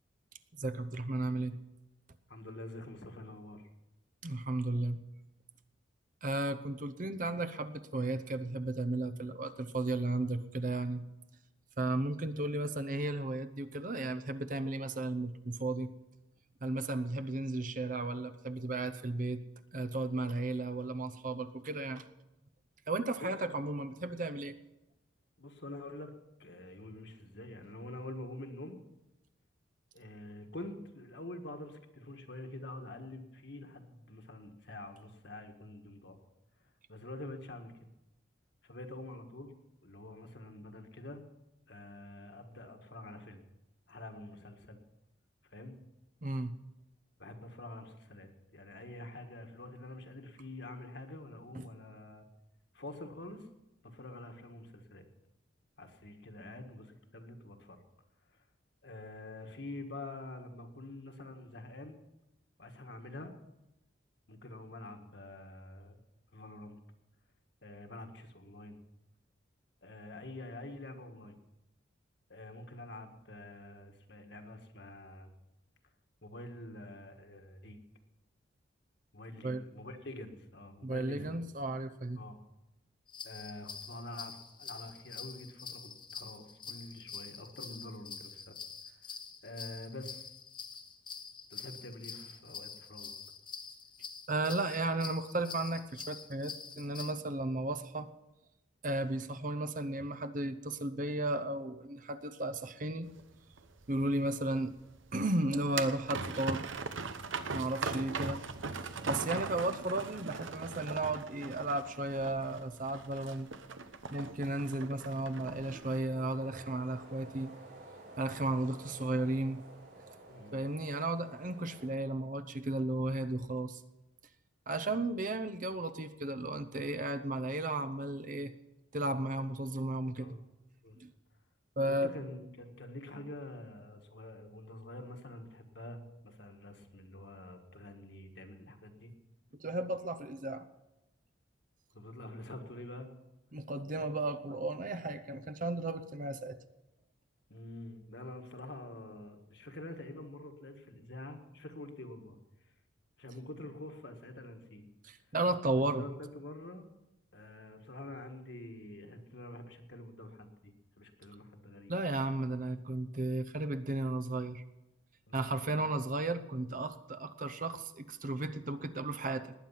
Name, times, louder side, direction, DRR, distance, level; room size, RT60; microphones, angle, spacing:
voice 1, 0.6-1.6 4.2-5.0 6.2-11.0 11.8-15.9 16.6-19.4 19.7-22.0 22.9-24.5 46.2-46.6 51.5-51.7 79.4-79.6 80.8-82.2 94.3-98.1 98.8-103.1 103.9-104.7 105.1-106.6 107.5-108.4 109.1-113.5 114.1-117.5 118.2-119.6 120.5-123.8 124.7-128.5 128.9-130.4 131.0-131.1 131.8-132.1 139.6-140.7 143.5-146.6 155.0-156.0 161.9-164.6 165.3-169.5, right 2 dB, 40° right, 10 dB, 0.7 m, -34 dB
voice 2, 2.3-3.7 23.2-23.6 25.4-26.1 26.4-28.8 29.9-36.2 36.9-37.7 38.6-39.5 39.8-41.2 41.7-43.4 43.9-44.8 45.5-45.7 47.2-52.3 52.7-53.5 53.8-55.1 55.8-57.8 58.8-62.0 62.6-63.3 64.3-66.0 66.3-66.8 67.6-68.8 69.8-71.4 72.3-75.3 76.2-77.8 79.1-81.3 82.2-82.4 83.2-88.5 88.9-89.0 89.4-90.2 91.5-93.1 120.3-120.6 130.2-130.4 130.8-131.0 131.8-136.0 136.2-139.1 141.9-143.1 147.5-152.4 153.2-154.9 155.8-156.8 157.3-162.0 165.3-165.9, left 1 dB, 60° left, 5 dB, 1.6 m, -47 dB
sound 1, 83.1-97.1, left 5 dB, 25° left, 1.1 m, -46 dB
sound 2, 103.1-116.0, right 4 dB, 80° right, 1.0 m, -40 dB
Wind medium to strong gusts in remote countryside (France), 116.0-121.9, right 2 dB, 65° right, 6.7 m, -52 dB
19.5 x 9.3 x 5.7 m, 0.93 s
head